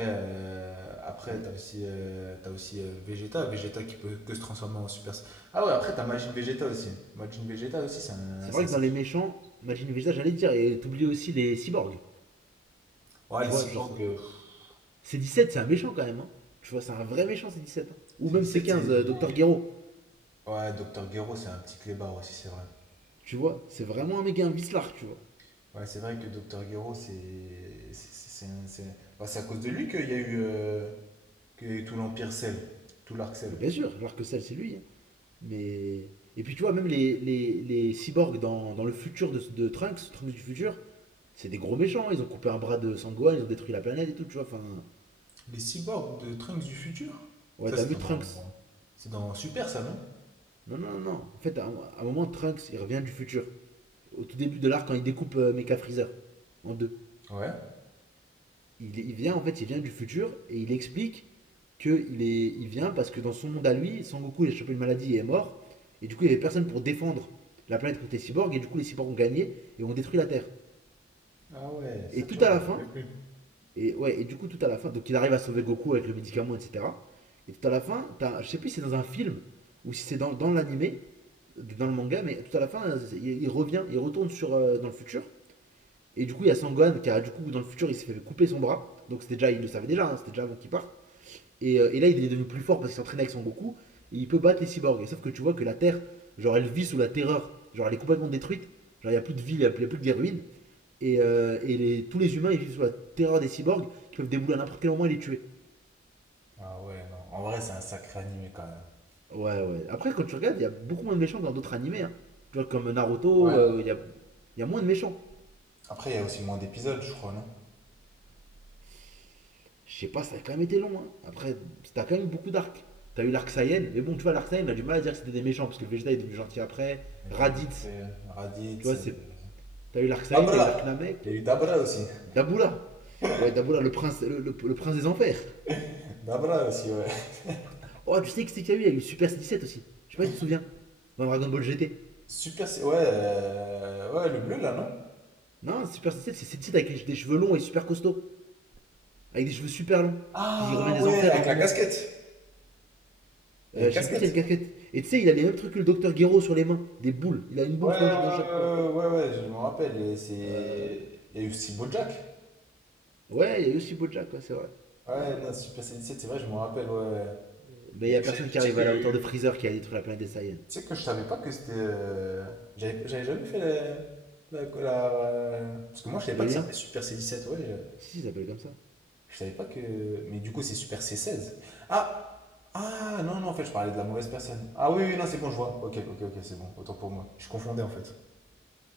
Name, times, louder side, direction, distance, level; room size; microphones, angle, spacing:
voice 1, 0.0-8.7 13.3-14.7 18.5-19.3 20.5-22.7 25.7-31.0 31.6-32.7 33.1-33.6 45.5-47.3 47.7-48.5 49.0-50.1 57.3-57.6 71.5-72.5 72.9-73.1 106.6-108.9 113.4-113.6 115.9-117.5 127.2-127.5 127.8-129.1 130.3-130.8 131.2-132.2 133.2-133.5 135.7-137.9 140.1-140.4 142.3-145.0 150.3-152.0 153.7-154.2 157.8-161.1 161.3-162.2 165.1-167.4 168.1-169.1 170.7-174.1 174.5-177.9 179.3-182.2 182.7-188.1, right 1 dB, 15° right, 1.1 m, -32 dB
voice 2, 8.4-12.0 13.5-13.8 15.1-16.3 16.6-19.7 23.3-25.2 33.6-34.8 35.4-36.1 36.4-40.8 41.4-44.9 47.6-48.4 50.7-53.5 54.1-56.1 56.6-56.9 58.8-61.2 61.8-65.5 66.0-67.3 67.7-69.5 69.8-70.5 72.1-72.9 73.8-77.0 77.6-79.4 79.8-81.0 81.6-85.3 86.2-88.8 89.1-90.9 91.3-93.7 94.1-96.0 96.4-97.5 97.7-98.7 99.0-100.5 101.0-105.4 109.3-112.2 112.5-114.1 114.6-115.2 119.9-122.7 123.2-127.0 127.3-127.9 128.8-129.2 129.9-131.1 132.3-132.8 133.4-135.5 138.1-139.8 140.2-140.7 141.2-141.9 145.6-148.2 149.3-150.2 150.6-151.7 153.7-154.6 154.9-158.3 158.6-158.7 160.4-161.0 163.3-164.7 165.2-165.3 167.7-170.6 176.3-176.7 178.1-178.7, right 3 dB, 40° right, 0.4 m, -28 dB
26.5 x 16.0 x 2.3 m
head